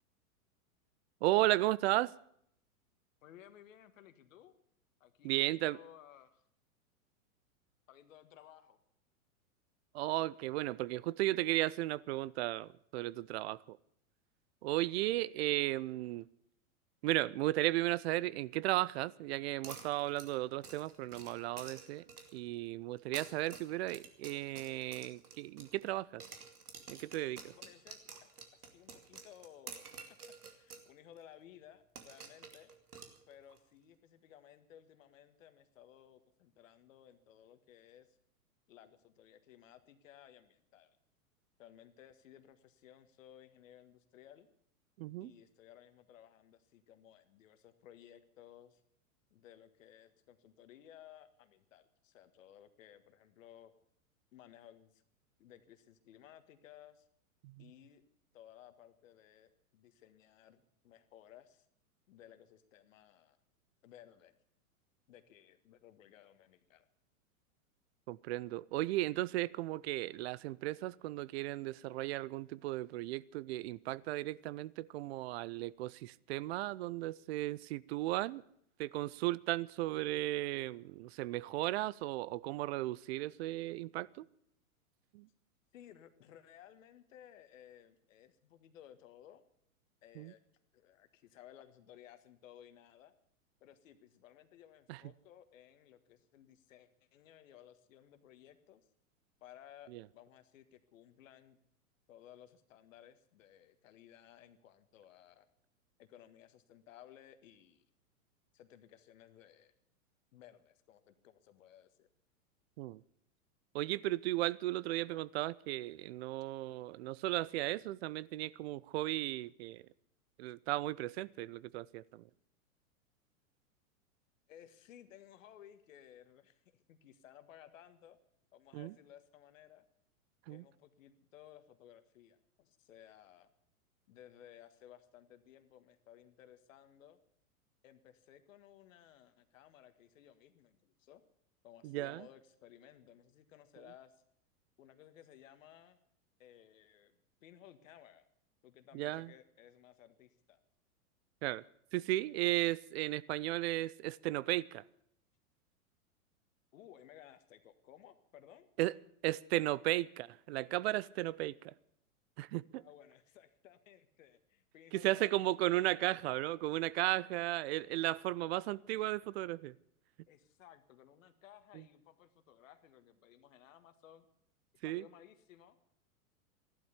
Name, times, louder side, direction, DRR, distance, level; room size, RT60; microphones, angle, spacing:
voice 1, 1.2-2.1 5.2-5.8 9.9-13.8 14.6-16.3 17.0-22.1 22.3-26.2 26.9-27.5 45.0-45.3 57.4-57.6 68.1-78.4 78.8-84.3 85.1-85.3 90.2-90.3 94.9-95.0 99.9-100.0 112.8-113.0 113.7-119.8 120.4-122.3 128.7-128.9 130.5-130.6 141.8-142.3 148.9-149.3 151.4-151.6 151.9-154.8 158.8-158.9 159.2-161.7 162.4-162.8 164.9-169.7 171.7-171.8 174.8-175.0, right 17 dB, 45° right, 21 dB, 0.6 m, -35 dB
voice 2, 3.2-4.5 5.0-6.4 7.9-8.8 15.3-15.5 27.5-30.2 30.5-32.7 33.3-38.2 38.7-41.0 41.6-44.5 45.2-48.8 49.3-53.7 54.3-55.0 55.4-57.1 57.6-58.0 58.3-61.7 62.1-63.4 63.8-64.3 65.1-66.8 85.7-89.4 90.0-90.4 90.7-93.1 93.6-98.8 99.4-101.6 102.1-105.5 106.0-107.9 108.5-109.7 110.3-112.1 124.5-128.2 128.5-129.8 130.5-133.5 134.1-137.2 137.8-141.2 141.6-144.2 144.8-146.0 146.4-148.2 148.6-150.6 156.7-158.7 162.8-165.9 170.3-174.3 174.7-175.8, left 11 dB, 60° left, 10 dB, 1.7 m, -58 dB
sound 1, 19.6-22.5 23.0-25.9 26.2-30.9 31.2-31.3 31.9-33.6, right 5 dB, 85° right, 2.5 m, -51 dB
14.5 x 12.0 x 8.2 m, 0.70 s
hypercardioid pair, 110°, 43 cm